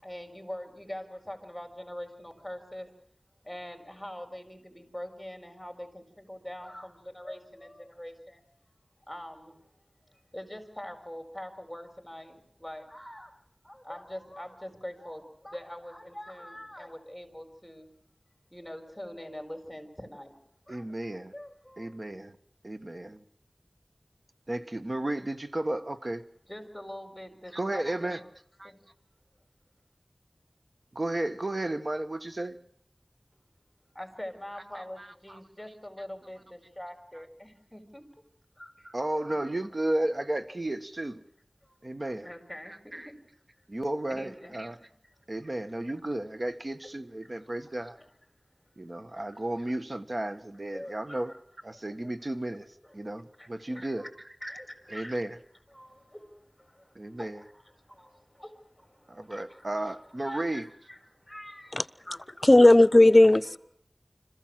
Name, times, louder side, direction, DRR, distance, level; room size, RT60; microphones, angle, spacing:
voice 1, 0.0-2.9 3.4-8.4 8.7-8.8 9.1-9.6 10.1-13.3 13.6-17.9 18.5-20.3 20.7-20.8 21.3-22.0 26.5-28.2 28.6-28.8 33.9-38.0 38.6-38.9 39.1-39.4 41.6-41.8 42.2-43.2 44.1-44.9 45.4-45.5 47.4-48.1 49.1-49.4 50.3-50.4 50.7-51.2 51.7-52.0 52.8-54.1 54.4-55.2 55.7-61.8 62.3-62.5 63.0-63.1 63.4-63.6, left 1 dB, 10° left, 5 dB, 4.4 m, -44 dB
voice 2, 20.7-21.3 21.8-22.4 22.6-23.2 24.5-26.2 27.5-28.2 28.6-28.7 30.9-32.6 35.0-35.4 38.8-41.2 41.8-42.3 42.7-43.1 43.7-44.8 45.3-48.0 48.8-51.3 51.6-54.1 54.9-55.4 56.9-57.4 59.1-60.7, right 1 dB, 55° right, 9 dB, 1.6 m, -33 dB
voice 3, 61.7-63.6, left 1 dB, 35° left, 18 dB, 0.8 m, -18 dB
26.0 x 15.0 x 7.7 m, 0.71 s
wide cardioid pair, 50°, 0 cm